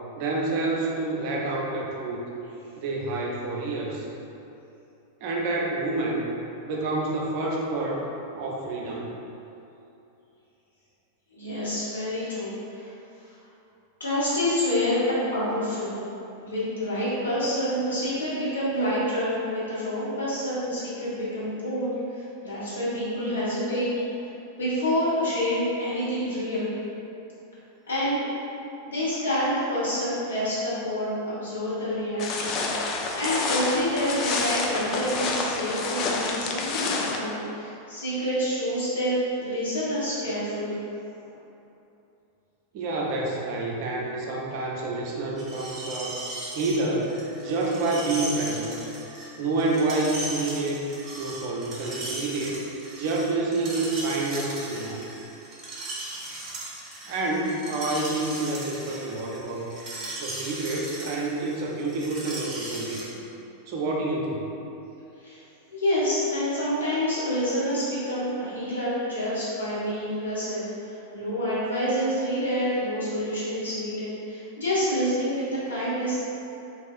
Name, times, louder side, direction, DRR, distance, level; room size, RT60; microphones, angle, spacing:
voice 1, 0.2-2.2 2.8-4.1 5.2-6.3 6.7-8.0 8.3-9.1 42.7-46.2 46.5-47.1 47.4-48.8 49.4-50.9 51.2-52.6 53.0-55.0 57.1-59.7 60.2-63.2 63.7-64.5, right 2 dB, 45° right, -2 dB, 0.5 m, -28 dB
voice 2, 11.3-12.9 14.0-16.0 16.4-23.9 24.6-26.7 27.9-28.2 28.8-40.8 65.2-65.4 65.7-76.2, equal, 70° left, -10 dB, 1.3 m, -28 dB
sound 1, 32.2-37.2, left 3 dB, 35° left, 0.3 m, -28 dB
Screech, 45.4-63.0, right 2 dB, 25° right, 1.0 m, -37 dB
3.3 x 3.1 x 2.5 m, 2.8 s
figure-of-eight pair, 90°, 0 cm